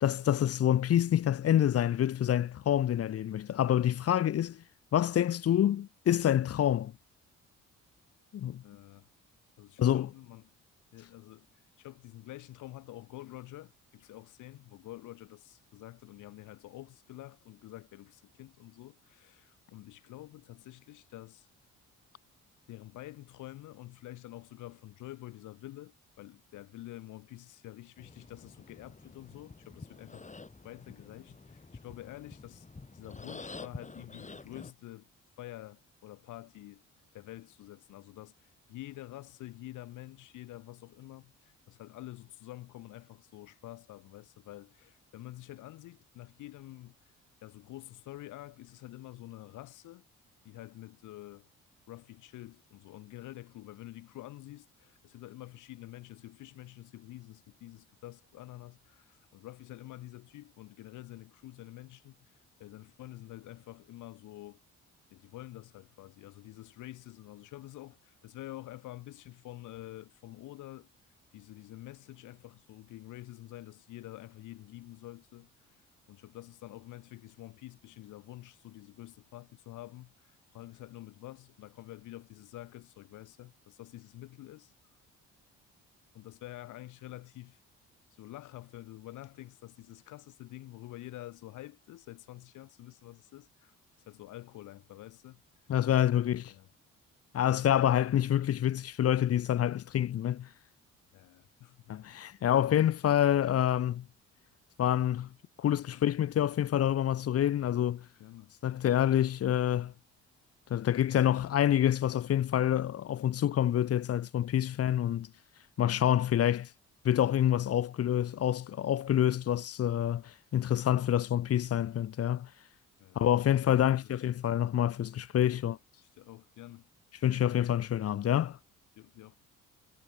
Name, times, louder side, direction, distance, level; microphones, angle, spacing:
voice 1, 0.0-4.6 4.9-6.9 8.3-8.6 9.8-10.1 95.7-96.5 97.3-100.5 101.9-104.1 104.8-105.3 105.6-108.0 108.6-109.9 110.7-115.3 115.8-116.7 117.0-120.2 120.5-122.5 123.2-125.8 127.2-128.6, left 11 dB, 50° left, 0.8 m, -27 dB
voice 2, 8.6-9.1 9.6-10.5 10.9-11.5 11.8-21.5 22.7-30.3 30.6-32.7 32.9-35.1 35.4-36.8 37.1-46.9 47.4-50.0 50.4-51.5 51.9-64.6 65.1-70.9 71.3-84.7 86.1-87.6 88.1-93.7 94.1-95.4 95.8-96.7 101.1-102.0 105.9-106.0 108.2-108.5 114.7-114.9 123.0-123.2 123.8-124.3 125.5-125.7 126.0-126.8 129.0-129.4, left 16 dB, 80° left, 1.0 m, -48 dB
sound 1, 28.0-34.7, left 3 dB, 25° left, 6.3 m, -48 dB
cardioid pair, 90°, 30 cm